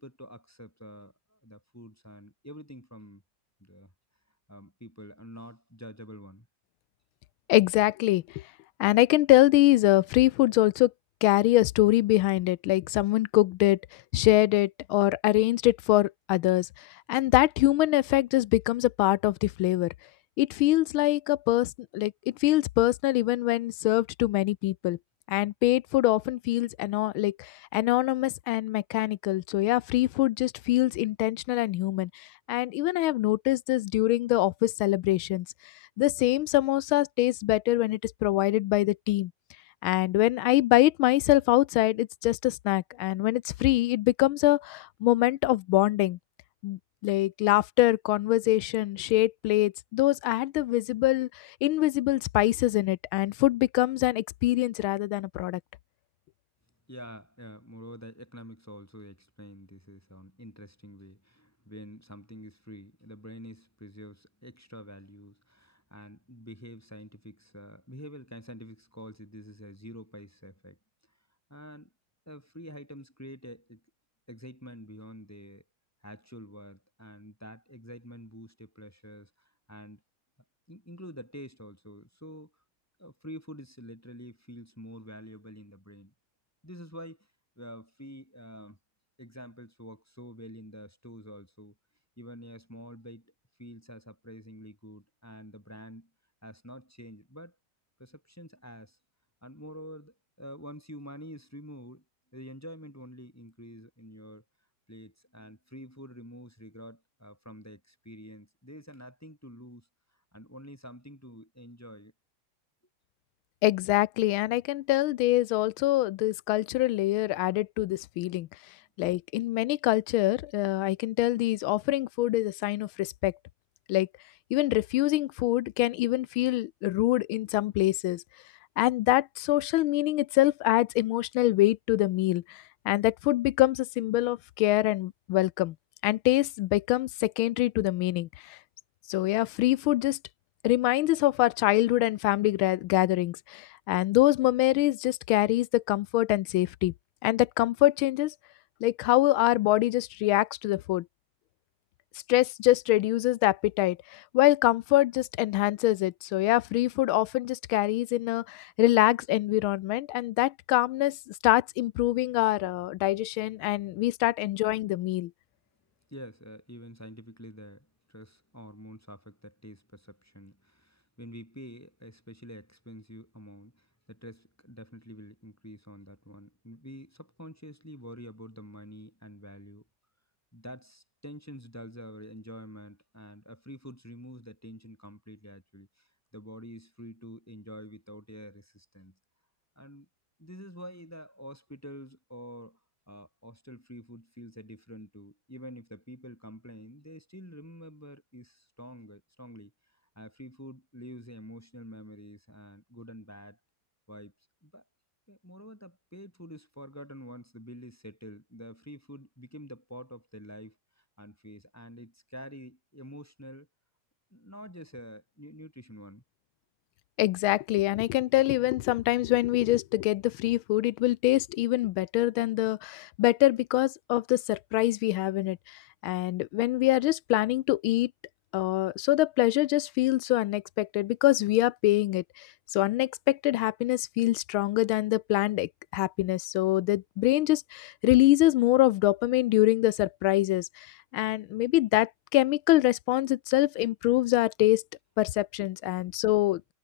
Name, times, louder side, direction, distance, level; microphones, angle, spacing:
voice 1, 0.0-3.2 3.6-3.9 4.5-6.5 56.9-70.8 71.5-71.9 72.3-73.8 74.3-75.6 76.0-80.0 80.7-82.5 83.0-86.1 86.6-87.3 87.6-88.8 89.2-91.7 92.2-93.3 93.6-96.1 96.4-97.6 98.0-99.0 99.4-102.0 102.3-104.4 104.9-109.9 110.3-112.1 166.1-179.8 180.5-186.1 186.3-189.1 189.8-190.1 190.4-192.8 193.1-199.7 200.2-203.6 204.1-204.3 204.6-204.8 205.3-213.7 214.3-216.2, equal, 5° left, 7.9 m, -47 dB
voice 2, 7.5-8.4 8.8-10.9 11.2-13.8 14.1-19.9 20.4-25.0 25.3-35.5 36.0-39.3 39.8-46.2 46.6-55.6 113.6-118.5 119.0-123.3 123.9-124.1 124.5-128.2 128.8-135.7 136.0-138.6 139.1-140.2 140.6-146.9 147.2-148.3 148.8-151.0 152.3-165.3 217.2-228.1 228.5-240.9 241.1-244.8 245.2-246.7, left 16 dB, 85° left, 1.4 m, -24 dB
omnidirectional pair, 2.3 m